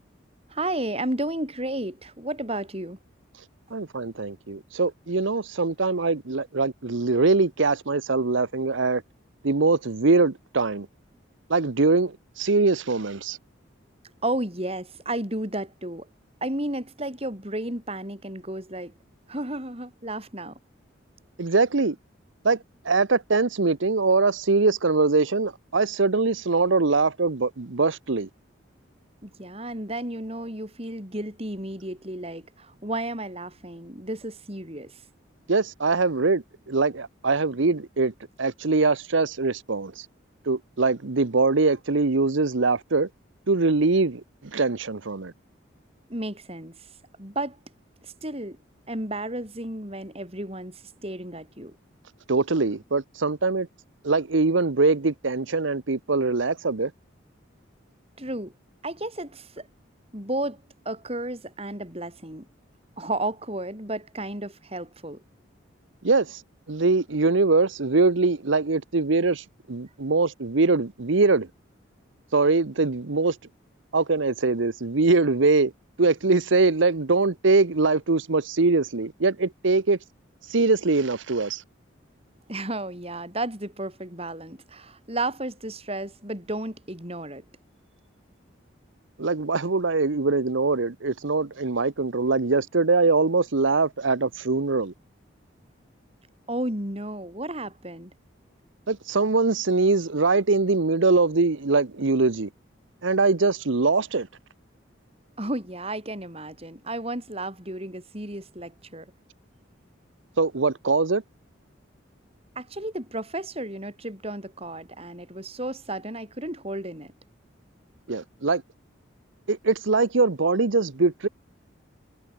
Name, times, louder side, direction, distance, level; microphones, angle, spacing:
voice 1, 0.5-3.0 14.2-16.1 16.4-18.9 19.3-20.6 29.2-35.0 46.1-46.8 47.2-47.6 48.0-48.6 48.9-51.8 58.2-58.5 58.8-59.7 60.1-62.5 63.0-65.2 82.5-87.4 96.5-98.1 105.4-109.1 112.6-117.1, right 1 dB, 30° right, 5.2 m, -33 dB
voice 2, 3.7-9.0 9.4-10.9 11.5-13.4 21.4-22.0 22.4-22.6 22.8-28.3 35.5-38.1 38.4-40.1 40.4-43.1 43.5-45.3 52.3-53.7 54.0-56.9 66.0-66.4 66.7-71.5 72.3-73.4 73.9-75.7 76.0-80.0 80.4-81.6 89.2-94.9 98.9-102.5 103.0-104.3 110.4-111.2 118.1-118.6 119.5-121.3, right 3 dB, 75° right, 0.9 m, -22 dB
head